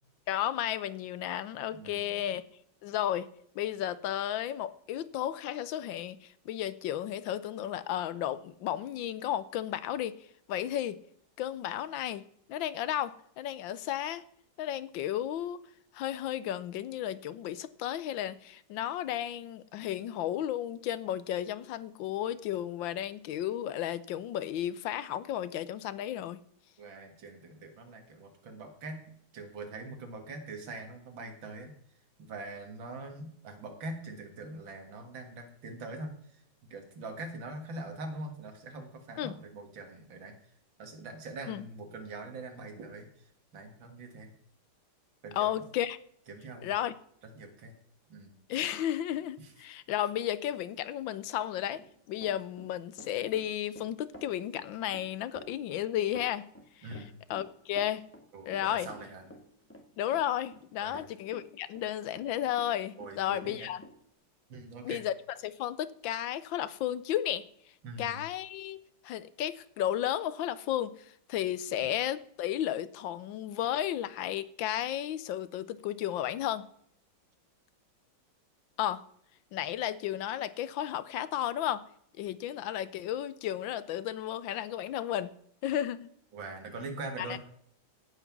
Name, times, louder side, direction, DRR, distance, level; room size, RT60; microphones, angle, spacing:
voice 1, 0.3-2.4 2.8-3.3 3.5-10.1 10.5-11.0 11.4-12.2 12.5-14.2 14.6-15.6 15.9-26.4 39.2-39.4 41.5-41.6 45.3-46.0 46.6-46.9 48.5-51.8 52.1-56.5 56.8-56.9 57.3-58.1 58.5-58.9 60.0-63.8 64.8-65.1 65.4-67.4 68.0-76.7 78.8-79.0 79.5-81.8 82.2-85.3 85.6-86.1 87.2-87.4, left 11 dB, 75° left, 15 dB, 1.3 m, -33 dB
voice 2, 1.7-2.3 26.8-31.7 32.2-40.3 40.8-44.3 45.2-45.6 46.3-46.7 47.4-47.7 48.1-48.3 49.4-49.5 56.8-57.2 58.3-59.3 60.8-61.1 63.0-63.7 64.5-65.0 67.8-68.2 86.3-87.4, right 2 dB, 70° right, 5 dB, 2.4 m, -43 dB
Run, 51.8-62.7 63.0-64.0, equal, 5° left, 1.4 m, -50 dB
16.5 x 5.7 x 6.0 m, 0.68 s
omnidirectional pair, 2.2 m